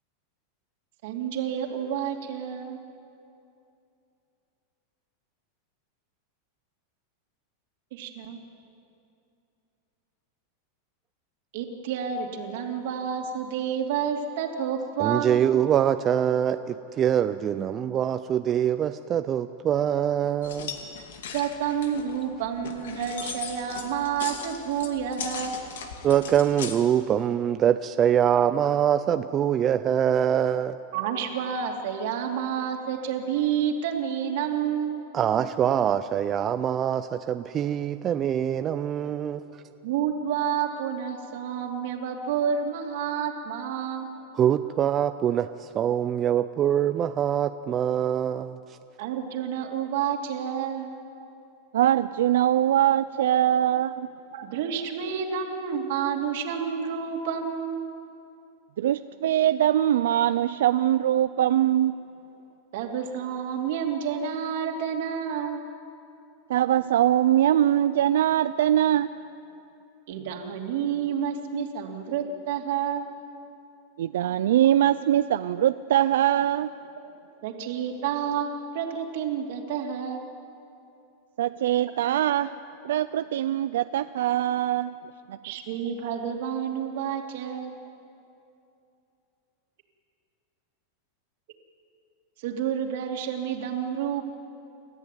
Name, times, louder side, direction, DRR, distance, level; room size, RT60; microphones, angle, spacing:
voice 1, 1.0-2.8 7.9-8.4 11.5-15.4 21.3-25.7 30.9-35.0 39.8-44.2 49.0-50.9 54.3-57.9 62.7-65.6 70.1-73.2 77.0-77.1 77.4-80.2 85.4-87.8 92.4-94.3, right 8 dB, 60° right, 3 dB, 2.8 m, -29 dB
voice 2, 15.0-20.8 26.0-30.8 35.1-39.4 44.3-48.6, right 9 dB, 25° right, 10 dB, 0.5 m, -24 dB
sound 1, 20.4-26.7, left 7 dB, 90° left, 2.5 m, -38 dB
voice 3, 51.7-54.1 58.8-62.0 66.5-69.1 74.0-76.7 81.4-82.6 82.8-84.9 85.3-85.4, right 12 dB, 85° right, 12 dB, 0.5 m, -22 dB
29.0 x 14.0 x 9.3 m, 2.7 s
supercardioid pair, 155°, 0 cm